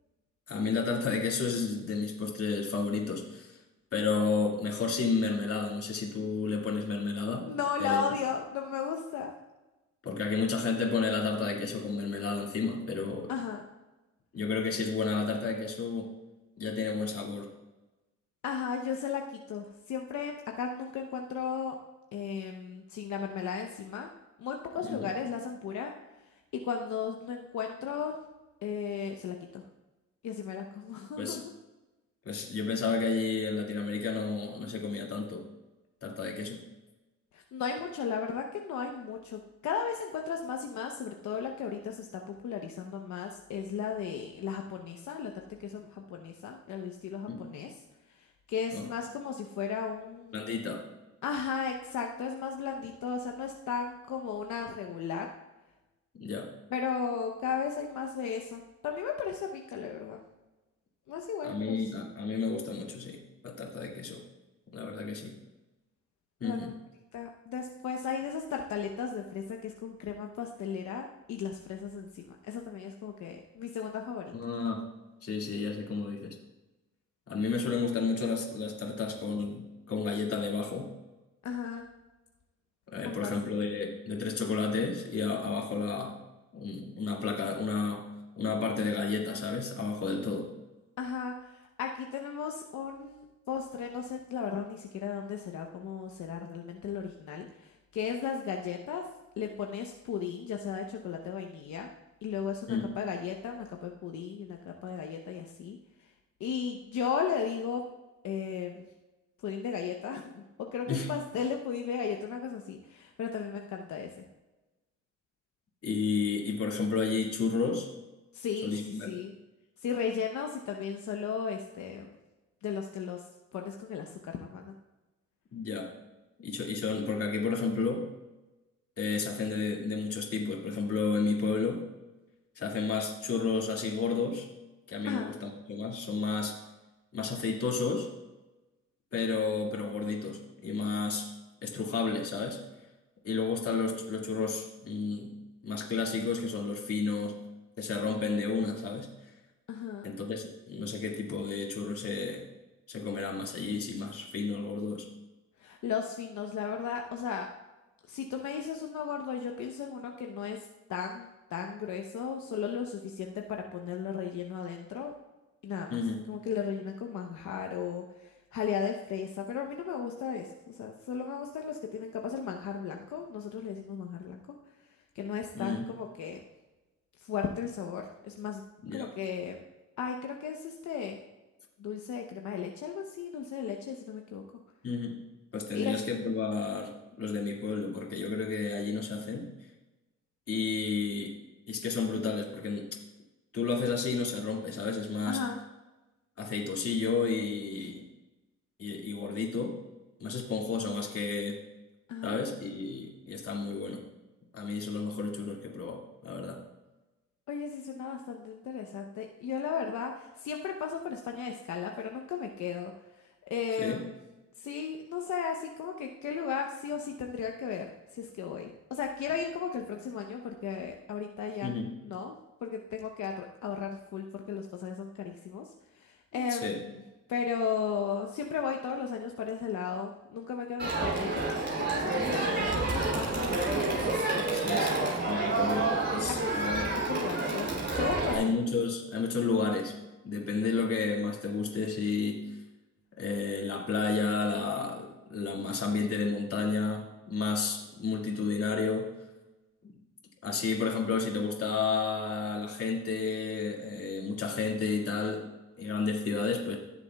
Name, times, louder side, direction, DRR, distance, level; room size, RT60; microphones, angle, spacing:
voice 1, 0.5-3.6 3.9-7.5 7.8-8.0 10.0-13.3 14.3-16.1 16.6-17.5 24.8-25.1 31.2-31.4 32.3-35.4 36.0-36.6 47.3-47.5 48.7-48.8 50.3-50.8 56.1-56.5 61.4-64.2 64.7-65.3 66.4-66.7 74.3-74.8 75.2-76.4 77.3-80.9 82.9-86.2 86.5-88.1 88.4-90.5 102.7-102.9 110.9-111.1 115.8-117.9 118.6-119.1 125.5-125.9 126.4-128.0 129.0-131.8 132.6-134.5 134.9-136.6 137.1-138.1 139.1-141.3 141.6-142.6 143.2-145.4 145.6-147.3 147.8-149.1 150.0-152.4 152.9-155.1 165.9-166.2 175.5-175.9 178.8-179.1 184.8-185.2 185.5-189.5 190.5-191.3 191.7-192.9 193.5-195.4 196.4-198.0 198.8-199.8 200.2-201.6 202.2-204.0 204.5-206.6 213.8-214.0 221.6-221.9 226.5-226.8 234.5-236.9 238.3-239.9 240.2-242.4 243.2-249.1 250.4-255.4 255.8-256.8, left 4 dB, 50° left, -1 dB, 2.2 m, -32 dB
voice 2, 7.4-9.3 13.3-13.7 18.4-21.8 22.1-24.1 24.4-25.9 26.5-28.2 28.6-29.6 30.2-31.5 37.3-45.3 45.6-47.8 48.2-50.3 51.2-55.3 56.7-60.2 61.1-61.8 66.4-66.7 67.1-74.3 81.4-81.8 83.0-83.3 91.0-99.1 99.4-101.9 102.2-105.8 106.4-107.8 108.2-108.9 109.4-114.2 118.3-119.3 119.8-122.1 122.6-123.2 123.5-124.7 135.0-135.4 149.7-150.1 155.6-157.5 158.1-165.1 165.6-166.0 166.3-174.6 175.1-176.4 177.2-178.6 178.9-179.6 180.0-181.2 181.8-184.4 185.7-186.0 195.3-195.6 202.1-202.5 207.5-212.9 213.5-214.1 214.6-217.9 218.1-221.8 222.0-225.7 225.9-227.0 227.3-234.1 234.4-235.2 236.3-236.4 237.1-238.5, left 7 dB, 70° left, 2 dB, 0.9 m, -35 dB
Crowd, 230.8-238.4, right 2 dB, 35° right, 3.2 m, -29 dB
15.0 x 7.0 x 2.3 m, 1.1 s
cardioid pair, 90°, 30 cm